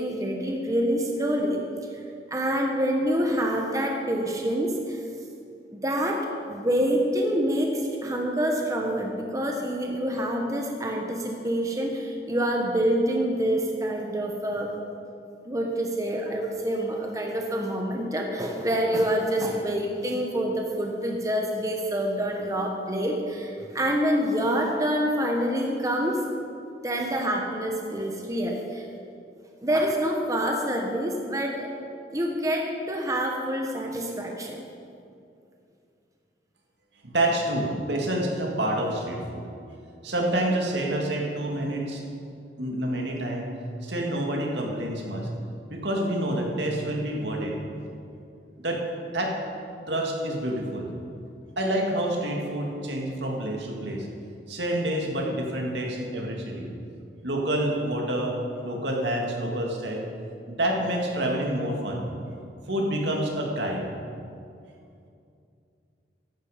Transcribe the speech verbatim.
ready really slowly. And when you have that patience, that waiting makes hunger stronger because you, you have this anticipation, you are building this kind of uh, what to say, I would say a mo- a kind of a momentum where you are just waiting for the food to just be served on your plate. And when your turn finally comes, then the happiness feels real. There is no fast service, but you get to have full satisfaction. That's true. Patience is a part of street food. Sometimes the seller said two minutes mm, many times, still nobody complains much because we know the taste will be worth it. That that trust is beautiful. I like how street food changes from place to place. Same days but different days in every city. Local water, local hands, local style. That makes traveling more fun. Food becomes a guide.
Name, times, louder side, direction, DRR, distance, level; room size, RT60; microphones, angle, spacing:
voice 1, 0.0-1.6 1.9-2.0 2.3-5.1 5.7-14.7 15.5-26.2 26.8-28.9 29.6-31.7 32.1-34.6, equal, 20° right, 1 dB, 1.1 m, -26 dB
voice 2, 37.0-39.5 40.0-42.0 42.6-43.5 43.8-45.3 45.7-47.5 48.6-48.8 49.1-49.4 49.9-50.9 51.6-54.1 54.5-56.7 57.2-58.3 58.6-60.0 60.5-62.0 62.7-63.9, right 1 dB, 75° right, 0 dB, 2.2 m, -28 dB
14.5 x 11.5 x 5.1 m, 2.5 s
head